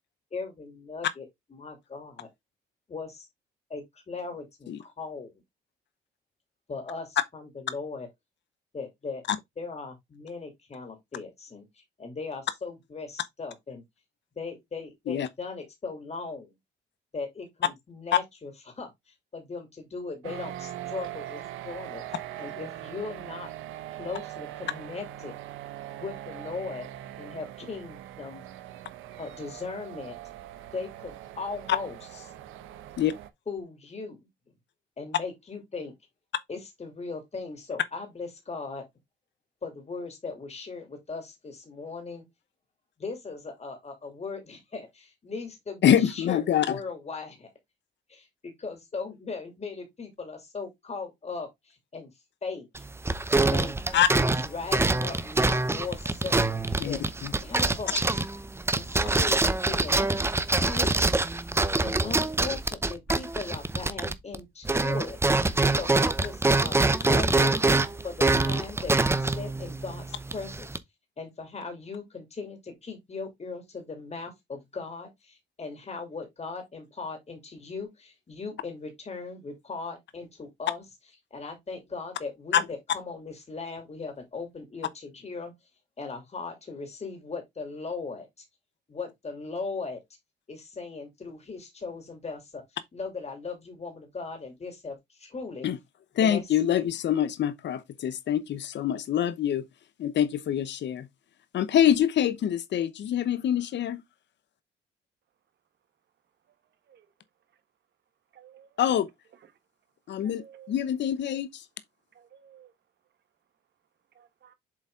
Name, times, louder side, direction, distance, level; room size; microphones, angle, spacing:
voice 1, 0.3-2.3 2.9-3.3 3.7-5.3 6.7-8.1 8.7-9.2 9.6-13.8 14.4-16.5 17.1-18.5 18.8-22.0 22.4-23.5 24.0-25.3 25.9-26.9 27.2-28.4 29.2-30.2 30.7-32.0 32.2-32.3 33.5-34.2 35.0-35.9 36.5-38.8 39.6-42.2 43.0-47.5 48.1-52.1 52.4-52.7 53.5-56.5 56.8-57.1 57.4-58.0 58.7-60.0 60.6-60.9 61.8-65.2 65.7-66.8 67.1-67.6 68.0-70.7 71.2-80.8 81.3-85.5 86.0-88.3 88.9-90.0 90.5-92.6 92.9-95.7 96.2-96.9, left 4 dB, 35° left, 2.7 m, -38 dB
sound 1, 20.2-33.3, right 12 dB, 90° right, 1.0 m, -41 dB
voice 2, 45.8-46.8 53.9-54.1 56.8-57.3 82.5-82.6 95.6-95.8 96.2-99.6 100.0-101.1 101.5-104.0 108.8-109.1 110.1-111.6, left 10 dB, 65° left, 0.9 m, -25 dB
sound 2, 52.8-64.4 64.6-70.8, right 2 dB, 10° right, 0.7 m, -25 dB
voice 3, 108.3-108.8 110.2-110.8 112.1-112.7 114.1-114.5, right 9 dB, 60° right, 1.5 m, -54 dB
7.3 x 4.1 x 3.6 m
cardioid pair, 90°, 20 cm